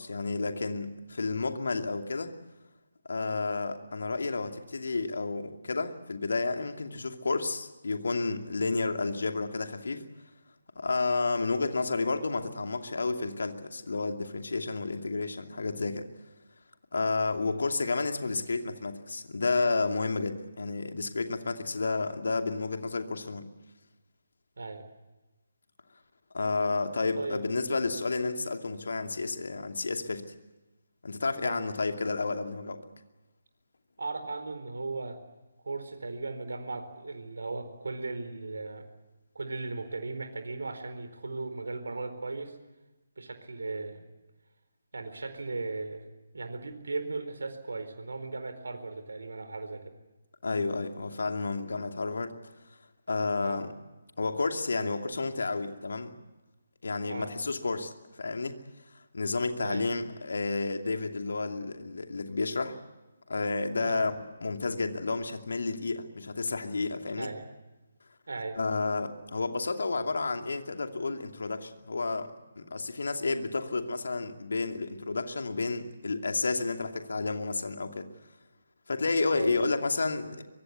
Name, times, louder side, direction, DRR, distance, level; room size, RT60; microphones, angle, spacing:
voice 1, 0.0-2.3 3.1-10.0 10.8-16.1 16.9-23.4 26.3-30.3 31.0-32.8 50.4-52.3 53.1-53.7 54.2-56.1 56.8-57.9 58.2-58.6 59.1-62.8 63.3-67.3 68.5-72.3 72.6-78.1 78.9-80.4, left 3 dB, 60° left, 6 dB, 2.6 m, -31 dB
voice 2, 34.0-35.2 35.6-38.8 39.3-42.6 43.2-44.0 44.9-46.0 46.3-49.9 53.4-53.6 57.0-57.3 59.6-59.9 63.8-64.0 67.2-67.5 68.3-68.6 79.3-79.6, right 3 dB, 65° right, 9 dB, 4.3 m, -37 dB
24.0 x 22.5 x 8.2 m, 1.1 s
figure-of-eight pair, 145°, 0 cm